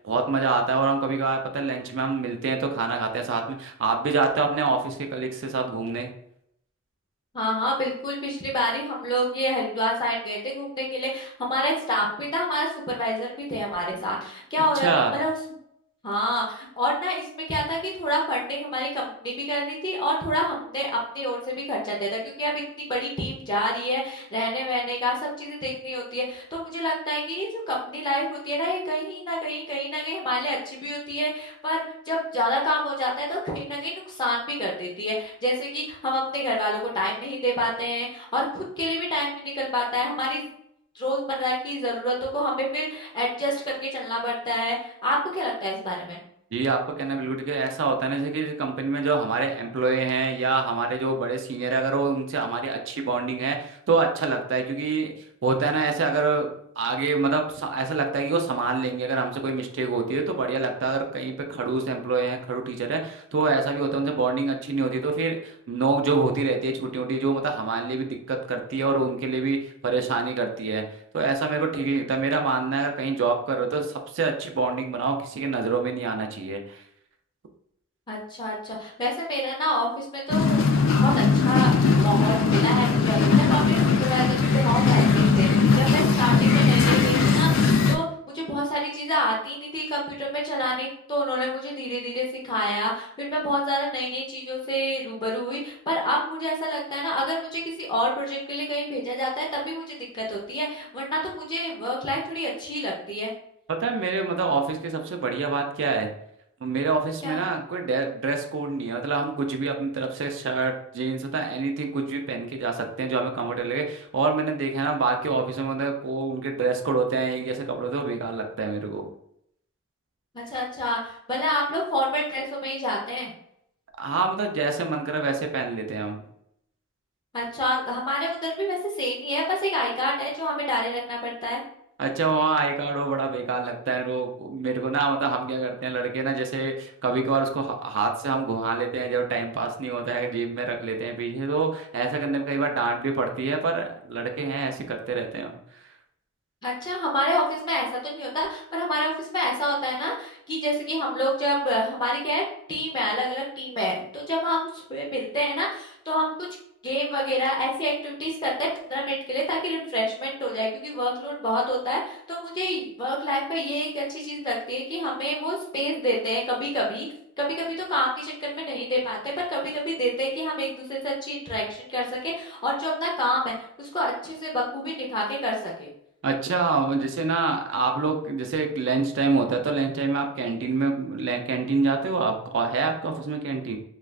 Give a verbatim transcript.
बहुत मजा आता है। और हम कभी कभार पता है लंच में हम मिलते हैं तो खाना खाते हैं साथ में। आप भी जाते हो अपने ऑफिस के कलीग्स के साथ घूमने? हाँ हाँ बिल्कुल, पिछली बार ही हम लोग ये हरिद्वार साइड गए थे घूमने के लिए। हमारा स्टाफ भी था, हमारा सुपरवाइजर भी थे हमारे साथ। क्या हो रहा अच्छा। था मतलब उस- हाँ। और ना इसमें क्या था कि थोड़ा फंडिंग हमारी कंपनी भी कर रही थी और थोड़ा हमने अपनी ओर से भी खर्चा दिया था, क्योंकि अब इतनी बड़ी टीम जा रही है, रहने वहने का सब चीजें देखनी होती है। तो मुझे लगता है कि ये जो कंपनी लाइफ होती है ना, ये कहीं ना कहीं कहीं ना कहीं हमारे लिए अच्छी भी होती है, पर जब ज्यादा काम हो जाता है तो कहीं ना कहीं नुकसान भी कर देती है। जैसे कि हम अपने घर वालों को टाइम नहीं दे पाते हैं और खुद के लिए भी टाइम नहीं निकल पाता है। हमारी रोजमर्रा की जरूरतों को हमें फिर एडजस्ट करके चलना पड़ता है। आपको क्या लगता है इस बारे में? जी, आपका कहना बिल्कुल ठीक है। ऐसा होता है ना जैसे कि कंपनी में जो हमारे एम्प्लॉय हैं या हमारे जो बड़े सीनियर है, अगर वो उनसे हमारी अच्छी बॉन्डिंग है तो अच्छा लगता है। क्योंकि होता है ना ऐसे, अगर आगे मतलब स- ऐसा लगता है कि वो संभाल लेंगे, अगर हमसे कोई मिस्टेक होती है तो बढ़िया लगता है। अगर कहीं पे खड़ूस एम्प्लॉय हैं, खड़ूस टीचर है, तो ऐसा भी होता है उनसे बॉन्डिंग अच्छी नहीं होती, तो फिर नोक झोंक होती रहती है छोटी छोटी, जो मतलब हमारे लिए भी दिक्कत करती है और उनके लिए भी परेशानी करती है। तो ऐसा मेरे को ठीक नहीं लगता। मेरा मानना है अगर कहीं जॉब कर रहे हो तो सबसे अच्छी बॉन्डिंग बनाओ, किसी के नज़रों में नहीं आना चाहिए। अच्छा अच्छा। वैसे मेरा ना ऑफिस में तो बहुत अच्छा माहौल मिला है मुझे अभी तक, और मेरे सुपरवाइजर भी बहुत हेल्पफुल थे। जब मैं स्टार्टिंग में नई नई गई थी ना, तो मुझे बहुत सारी चीजें आती नहीं थी कंप्यूटर में चलानी, तो उन्होंने मुझे धीरे धीरे सिखाया। फिर मैं बहुत ज्यादा नई नई चीजों से रूबरू हुई। पर अब मुझे ऐसा लगता है ना, अगर मुझे किसी और प्रोजेक्ट के लिए कहीं भेजा जाता है तभी मुझे दिक्कत होती है, वरना तो मुझे वर्क लाइफ थोड़ी अच्छी लगती है। पता है मेरे मतलब ऑफिस की सबसे बढ़िया बात क्या है? मेरे ऑफिस में क्या? ना कोई ड्रेस कोड नहीं है। मतलब हम कुछ भी अपनी तरफ से शर्ट जीन्स होता है एनीथिंग कुछ भी पहन के जा सकते हैं जो हमें कंफर्टेबल लगे। और मैंने देखा है ना बाकी ऑफिसों में मतलब वो उनके ड्रेस कोड होते हैं एक जैसे कपड़े होते हैं, वो बेकार लगता है मेरे को। अच्छा अच्छा। भला आप लोग फॉर्मल ड्रेसों में ही जाते हैं? हाँ, मतलब जैसे मन करे वैसे पहन लेते हैं हम। अच्छा, हमारे उधर भी वैसे सेम ही है, बस एक आई कार्ड है जो हमें डाले रखना पड़ता है। अच्छा, वहाँ आई कार्ड वो बड़ा बेकार लगता है वो मेरे को ना। मतलब हम क्या करते हैं लड़के ना, जैसे कभी कभार उसको हा- हाथ से हम घुमा लेते हैं जब टाइम पास नहीं होता है, जेब में रख लेते हैं पीछे। तो ऐसा करने में कई बार डांट भी पड़ती है, पर लड़के हैं ऐसे करते रहते हैं। अच्छा, हमारे ऑफिस में ऐसा तो नहीं होता, पर हमारे ऑफिस में ऐसा होता है ना कि जैसे कि हम लोग जब हमारी क्या है, टीम है, अलग अलग टीम है, तो जब हम सुबह मिलते हैं ना, तो हम कुछ गेम वगैरह ऐसी एक्टिविटीज करते हैं पंद्रह मिनट के लिए, ताकि रिफ्रेशमेंट हो जाए, क्योंकि वर्कलोड बहुत होता है। तो मुझे वर्क लाइफ में ये एक अच्छी चीज लगती है कि हमें वो स्पेस देते हैं कभी कभी। कभी कभी तो काम के चक्कर में नहीं दे पाते, पर कभी कभी देते हैं कि हम एक दूसरे से अच्छी इंटरेक्शन कर सके, और जो अपना काम है उसको अच्छे से बखूबी निभा के कर सके। अच्छा, जैसे ना आप लोग जैसे लंच टाइम होता है तो लंच टाइम में आप कैंटीन में कैंटीन जाते हो? आप है आपका ऑफिस में कैंटीन?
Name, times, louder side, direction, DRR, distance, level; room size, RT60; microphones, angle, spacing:
voice 1, 0.0-6.1 14.8-15.1 46.5-55.1 55.4-69.6 69.8-70.8 71.1-76.8 103.8-106.1 106.6-119.1 124.0-126.2 132.0-145.6 176.2-183.8, right 4 dB, 65° right, 5 dB, 0.4 m, -26 dB
voice 2, 7.3-15.3 16.0-40.5 40.9-46.2 78.1-81.7 82.0-87.5 87.9-103.3 107.2-107.4 120.3-123.3 127.3-131.6 146.6-152.4 152.7-156.5 156.8-167.1 167.4-173.5 173.8-175.9, equal, 20° left, -2 dB, 0.7 m, -28 dB
sound 1, 80.3-88.0, left 4 dB, 75° left, 0.3 m, -19 dB
2.4 x 2.4 x 3.3 m, 0.71 s
head